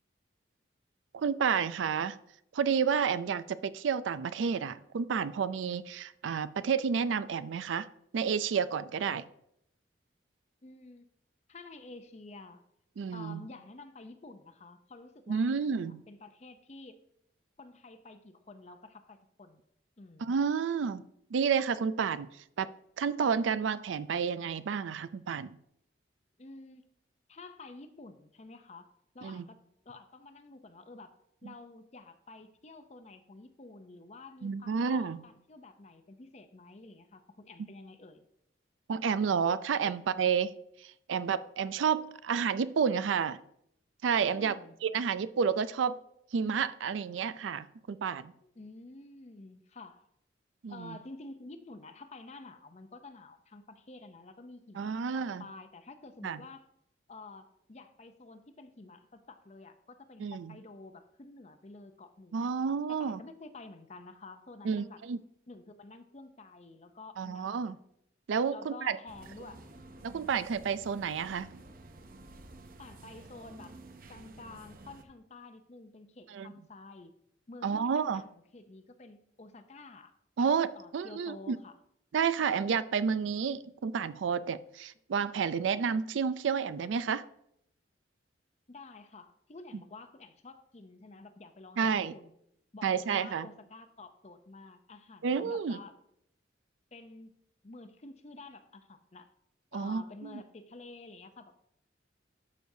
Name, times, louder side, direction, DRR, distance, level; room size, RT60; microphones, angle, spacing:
voice 1, 1.1-2.2 2.5-7.9 8.1-9.2 13.0-13.4 15.3-16.0 20.2-21.0 21.3-22.3 22.6-22.7 23.0-25.6 29.2-29.4 34.4-35.2 38.9-40.5 41.1-43.4 44.0-44.6 44.8-46.0 46.3-48.3 50.6-51.0 54.8-55.4 56.2-56.4 60.2-60.5 62.3-63.2 64.6-65.2 67.2-67.8 68.3-69.0 70.0-71.6 76.3-76.5 77.6-78.2 80.4-81.6 82.1-87.2 91.8-92.1 92.8-93.5 95.2-95.8 99.7-100.3, right 6 dB, 85° right, 15 dB, 0.4 m, -30 dB
voice 2, 10.6-11.1 11.5-12.6 13.1-17.0 17.6-19.6 20.0-20.3 26.4-26.8 27.3-31.1 31.4-38.3 39.8-40.0 44.3-44.8 48.4-50.0 50.7-56.7 57.1-62.5 62.9-65.0 65.5-67.7 68.5-69.6 72.8-73.8 74.1-77.1 77.5-80.1 80.4-80.5 80.7-81.8 85.2-85.4 88.7-92.3 92.7-96.0 96.9-99.3 99.7-101.5, left 3 dB, 35° left, 9 dB, 0.6 m, -50 dB
sound 1, 69.1-75.0, right 2 dB, 50° right, 0.7 m, -51 dB
11.5 x 6.2 x 2.7 m, 0.74 s
head